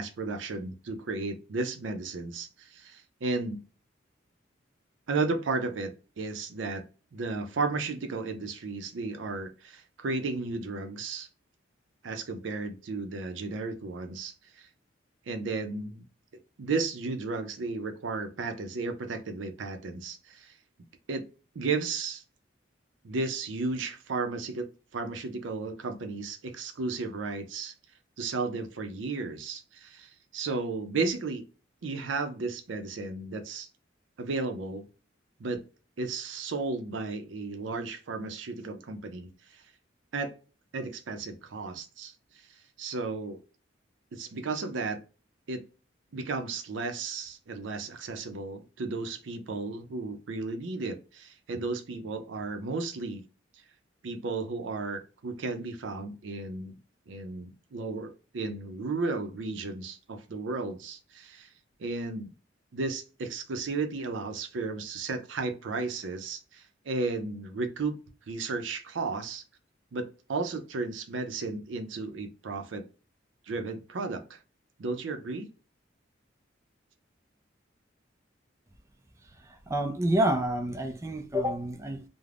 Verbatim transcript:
production to create these medicines. And another part of it is that the pharmaceutical industries, they are creating new drugs as compared to the generic ones. And then these new drugs, they require patents. They are protected by patents. It gives these huge pharmaceutical pharmaceutical companies exclusive rights to sell them for years. So basically, you have this medicine that's available, but it's sold by a large pharmaceutical company at at expensive costs. So it's because of that it becomes less and less accessible to those people who really need it. And those people are mostly people who are who can be found in in lower in rural regions of the worlds. And this exclusivity allows firms to set high prices and recoup research costs, but also turns medicine into a profit driven product. Don't you agree? Um, yeah, um, I think um, I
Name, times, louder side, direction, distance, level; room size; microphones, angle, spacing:
voice 1, 0.0-3.6 5.1-6.8 7.1-11.3 12.0-14.7 15.3-16.0 16.6-20.5 21.1-21.3 21.5-22.2 23.0-27.7 28.2-31.4 31.8-33.7 34.2-34.9 35.4-35.6 36.0-39.6 40.1-40.3 40.7-42.1 42.8-43.4 44.1-45.0 45.5-45.6 46.1-53.2 54.0-56.8 57.1-61.5 61.8-62.3 62.7-68.0 68.3-69.4 69.9-72.8 73.5-74.4 74.8-75.5, right 3 dB, 80° right, 0.5 m, -34 dB
voice 2, 79.4-82.0, right 1 dB, 15° right, 0.3 m, -28 dB
2.4 x 2.0 x 3.2 m
head